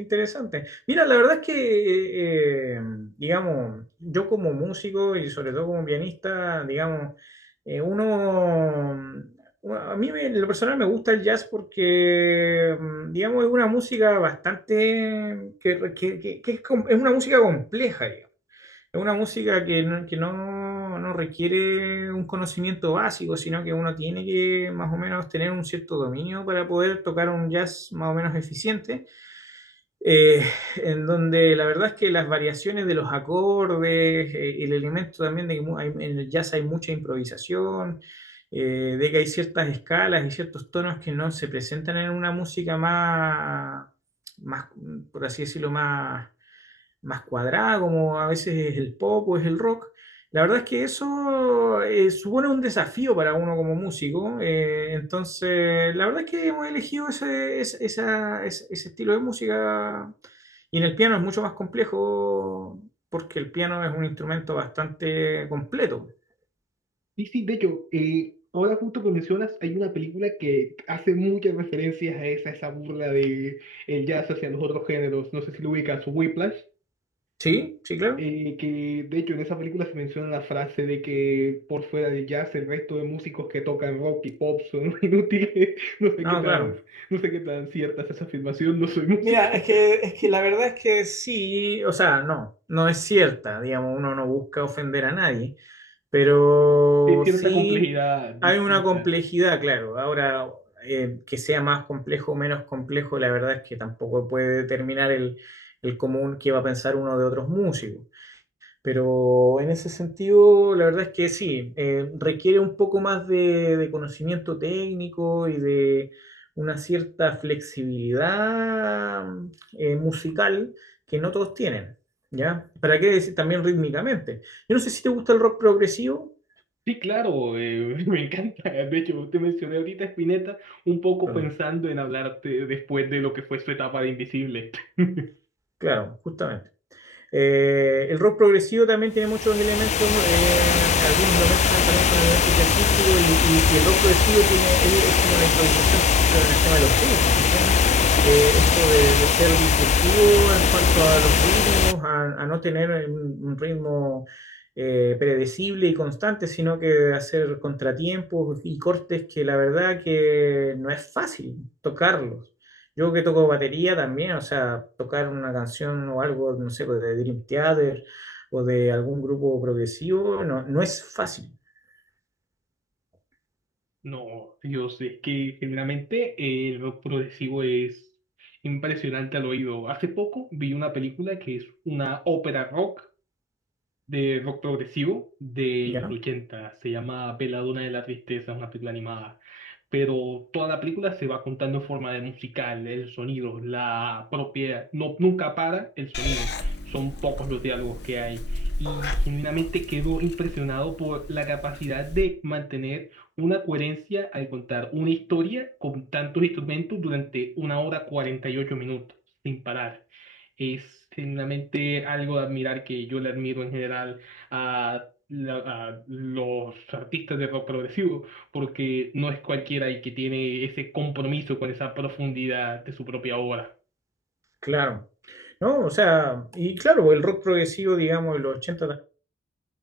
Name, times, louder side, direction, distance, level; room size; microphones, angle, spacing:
voice 1, 0.0-7.4 7.7-9.2 9.6-18.2 18.6-29.7 30.0-43.8 44.4-46.3 47.0-60.1 60.7-62.8 63.1-66.1 77.4-78.2 86.2-86.7 89.2-95.9 96.1-97.8 98.4-108.4 108.6-120.7 121.1-121.9 122.3-126.3 131.3-131.4 135.8-136.6 137.0-162.4 163.0-171.5 185.9-186.1 224.6-225.0 225.3-228.9, right 1 dB, 15° right, 1.8 m, -23 dB
voice 2, 67.2-76.6 78.2-89.4 90.2-90.3 97.1-99.0 126.9-135.3 174.0-178.0 178.4-183.0 184.1-209.0 209.4-215.0 215.3-223.7, right 2 dB, 40° right, 1.3 m, -27 dB
sound 1, 139.2-151.9, left 6 dB, 40° left, 0.4 m, -19 dB
Purr / Meow, 196.1-202.2, left 1 dB, 60° left, 2.0 m, -31 dB
13.5 x 5.4 x 6.4 m
head